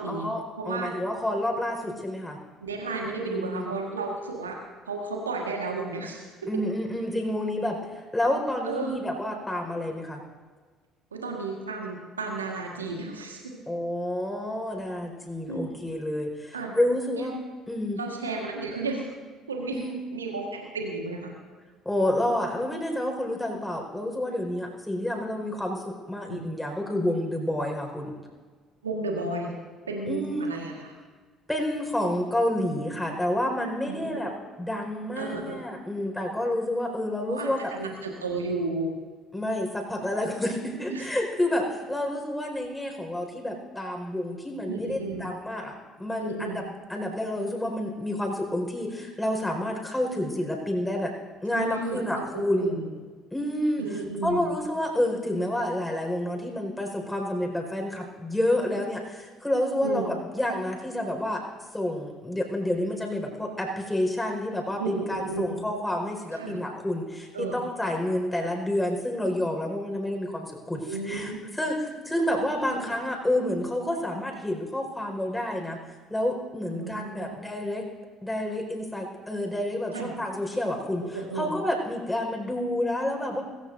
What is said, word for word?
อ๋อหมายถึงว่าคอนรอบล่าสุดใช่ไหมคะเดทไลน์ไม่อยู่นะคะเราเรารู้สึกว่าเขาเขาปล่อยได้แล้วเนี่ยอืมอืมอืมจริงวงนี้แบบ แล้วตอนนี้มีแบบว่าตามอะไรไหมคะอุ้ยตอนนี้ตามตามนานาจีนอ๋อดาราจีนโอเคเลยเออรู้สึกนี่ว่าอืม เราแชร์มาติดไม่ได้คุณมีมีวงไหนติดอยู่ไหมคะโอ้เราอะเราไม่แน่ใจว่าคุณรู้จักหรือเปล่าเรารู้สึกว่าเดี๋ยวนี้อะสิ่งที่ทำให้เรามีความสุขมากอีกหนึ่งอย่างก็คือวง The Boyz ค่ะคุณวงเดอะบอยเป็นอืวงอะไรมอะคะเป็นของเกาหลีค่ะแต่ว่ามันไม่ได้แบบดังเอมาอกอืมแต่ก็รู้สึกว่าเออเรารู้สึกว่าแบบ ก็อาจจะกำลังเติบโตอยู่ไม่สักพักแล้วแหละคุณคือแบบเรารู้สึกว่าในแง่ของเราที่แบบตามวงที่มันไม่ได้อืมอืมดังมากอะมันอืมอันดับอันดับแรกเรารู้สึกว่ามันมีความสุขตรงที่เราสามารถเข้าถึงศิลปินได้แบบง่ายมากอืมขึ้นอะคุณอืมอืมอืมอืมเพราะเรารู้สึกว่าเออถึงแม้ว่าหลายๆวงเนาะที่มันประสบความสำเร็จแบบแฟนคลับเยอะแล้วเนี่ยคือเรารู้สึกอืมว่าเราแบบยากนะที่จะแบบว่าส่งเดี๋ยวมันเดี๋ยวนี้มันจะมีแบบพวกแอปพลิเคชันที่แบบว่าอืเป็นการส่งมข้อความให้ศิลปินอะคุณ เออที่ต้องจ่ายเงินแต่ละเดือนซึ่งเรายอมแล้วเพราะมันทำให้เรามีความสุขคุณ อืม ซึ่งซึ่งแบบว่าบางครั้งอะเออเหมือนเขาก็สามารถเห็นข้อความเราได้นะแล้วเหมือนอืมการแบบ direct direct Insta เอ่อ direct แบบช่องทาง ค่ะ social อะคุณเออเออ เขาก็แบบมีการมาดูนะแล้วแบบว่า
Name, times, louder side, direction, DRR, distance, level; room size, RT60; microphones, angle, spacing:
voice 1, 0.0-2.4 3.2-3.7 6.5-10.2 13.7-17.3 17.7-18.0 19.7-20.0 21.8-28.1 30.1-30.5 31.5-34.3 34.6-37.7 39.3-46.6 46.9-51.1 51.4-52.7 53.3-53.8 54.2-61.4 61.7-77.8 78.2-83.4, left 1 dB, 10° left, 1 dB, 5.0 m, -29 dB
voice 2, 0.6-0.9 2.6-4.6 4.9-6.2 8.6-8.9 11.1-13.6 15.5-15.8 16.5-16.8 17.1-17.3 18.0-19.1 19.5-19.8 20.1-21.3 26.3-26.4 28.8-29.5 29.9-30.9 33.9-34.3 35.1-35.6 37.3-38.9 40.9-41.1 44.7-45.3 46.2-46.6 51.5-52.9 53.8-54.4 59.8-60.2 64.8-65.6 66.3-66.6 67.3-67.6 70.8-71.5 76.7-77.4 79.9-80.1 81.1-81.5, right 3 dB, 85° right, 1 dB, 1.7 m, -33 dB
21.5 x 16.0 x 2.7 m, 1.5 s
figure-of-eight pair, 55°, 0 cm